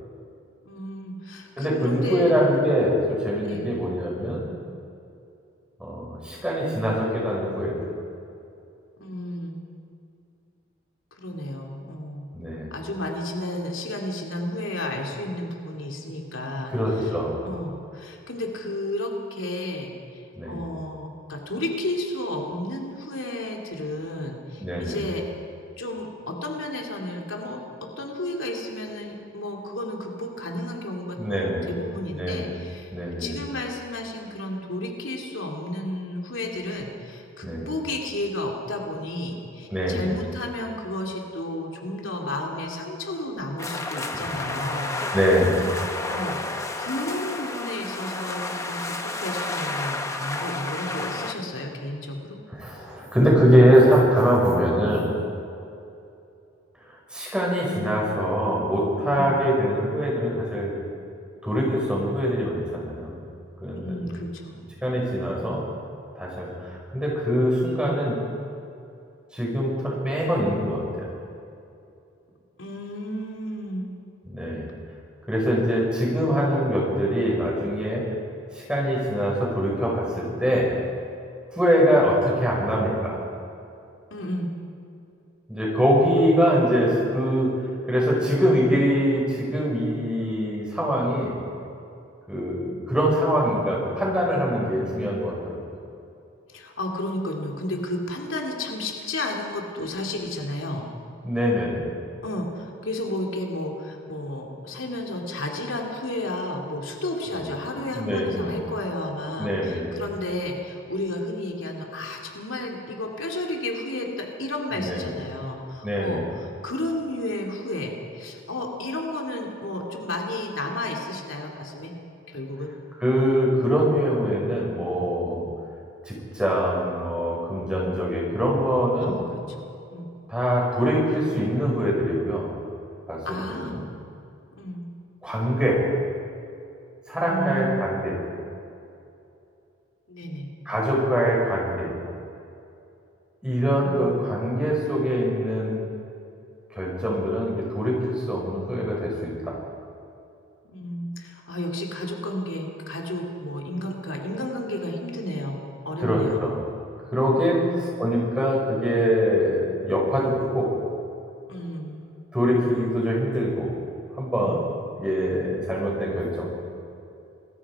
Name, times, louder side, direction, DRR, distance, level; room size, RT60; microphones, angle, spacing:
voice 1, 0.6-2.6 3.5-3.7 9.0-9.6 11.1-12.3 12.7-17.2 17.4-25.3 25.8-27.6 28.0-32.9 33.2-45.0 46.0-52.4 59.1-59.3 63.8-64.6 72.6-73.9 84.1-84.5 96.5-100.9 102.2-121.9 122.3-122.7 129.0-129.7 129.9-130.1 133.2-133.8 134.6-134.8 137.2-137.8 140.1-140.5 143.8-144.1 150.6-156.4 157.6-157.9 161.5-161.9 164.4-164.5, left 1 dB, 80° left, 1 dB, 2.8 m, -32 dB
voice 2, 1.6-4.4 5.8-7.8 12.3-12.7 16.7-17.4 20.4-20.6 24.6-25.0 31.2-31.6 32.1-32.4 32.9-33.4 37.4-37.6 39.7-40.2 45.1-45.5 52.5-55.1 57.1-60.7 61.4-63.1 63.6-64.0 64.8-65.6 66.1-68.2 69.3-71.1 74.2-74.7 75.3-78.0 78.5-80.7 81.5-83.2 85.5-87.5 87.9-91.4 92.3-95.6 101.2-101.9 107.4-107.5 107.9-108.5 109.4-110.0 114.8-115.1 115.8-116.2 123.0-125.5 126.1-129.2 130.3-132.5 133.1-133.8 135.2-135.8 137.1-138.2 140.7-141.9 143.4-145.9 146.7-149.6 156.0-156.6 157.1-157.6 158.0-160.7 162.3-163.7 164.2-164.6 165.0-166.4, equal, 5° right, -4 dB, 5.8 m, -23 dB
sound 1, 43.6-51.3, left 2 dB, 15° left, 1.1 m, -31 dB
27.0 x 21.0 x 5.0 m, 2.6 s
head